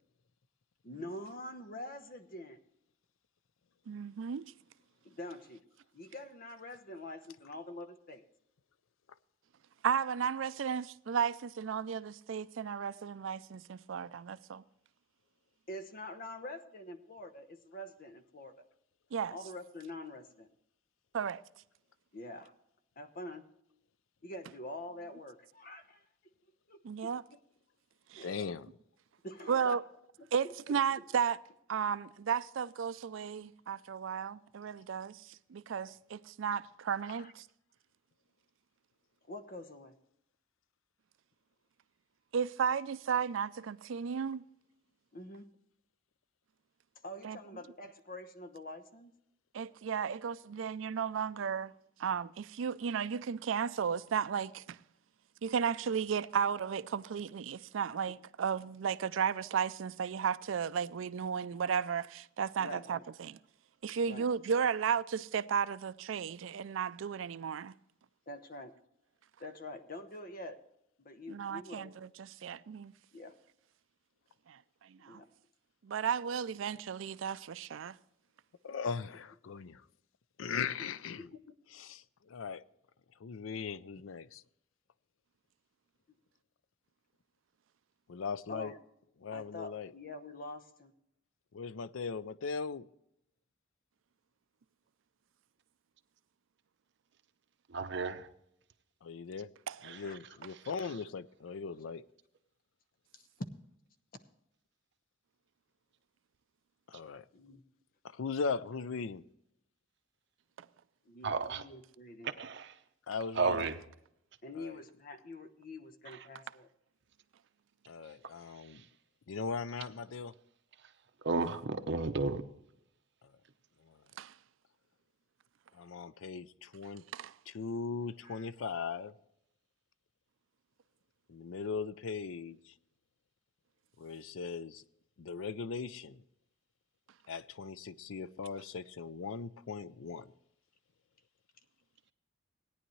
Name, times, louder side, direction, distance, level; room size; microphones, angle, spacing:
voice 1, 0.8-2.6 5.0-5.6 5.9-8.2 15.7-18.6 19.3-20.5 22.1-22.5 23.0-23.4 24.2-26.0 26.7-27.4 28.1-28.5 29.2-29.8 30.2-30.5 37.0-37.3 39.3-39.9 45.1-45.5 47.0-49.1 58.1-58.2 62.6-63.0 64.1-64.2 68.3-68.7 69.4-70.6 71.0-71.9 73.1-73.3 75.0-75.3 81.2-81.4 88.5-88.8 89.3-90.9 99.9-100.4 103.1-103.2 107.3-107.6 111.1-112.3 114.4-116.7 128.2-128.5, left 1 dB, 45° left, 1.0 m, -46 dB
voice 2, 3.9-4.5 9.8-14.6 19.1-19.3 21.1-21.4 26.8-27.2 28.1-28.3 29.5-29.8 30.3-31.4 31.7-37.3 42.3-44.4 47.2-47.4 49.5-51.7 52.0-54.8 55.4-63.4 63.8-67.7 71.3-72.9 74.5-75.2 75.8-78.0 99.7-99.8 124.2-124.3 127.1-127.3, right 7 dB, 75° right, 0.4 m, -34 dB
voice 3, 28.2-28.7 78.6-79.8 80.4-81.3 81.7-82.6 83.2-84.4 88.1-88.7 89.2-89.9 91.5-92.9 99.0-99.5 99.8-102.0 106.9-107.3 108.1-109.2 113.1-113.7 114.5-114.8 117.9-118.8 119.3-120.3 123.8-124.0 125.7-127.0 127.5-129.1 131.3-132.7 134.0-134.8 135.2-136.2 137.3-140.3, left 5 dB, 90° left, 0.5 m, -39 dB
voice 4, 97.7-98.3 99.8-100.0 111.2-111.6 112.2-112.7 113.4-113.8 121.2-122.4, right 4 dB, 60° right, 0.8 m, -32 dB
17.5 x 9.9 x 3.1 m
head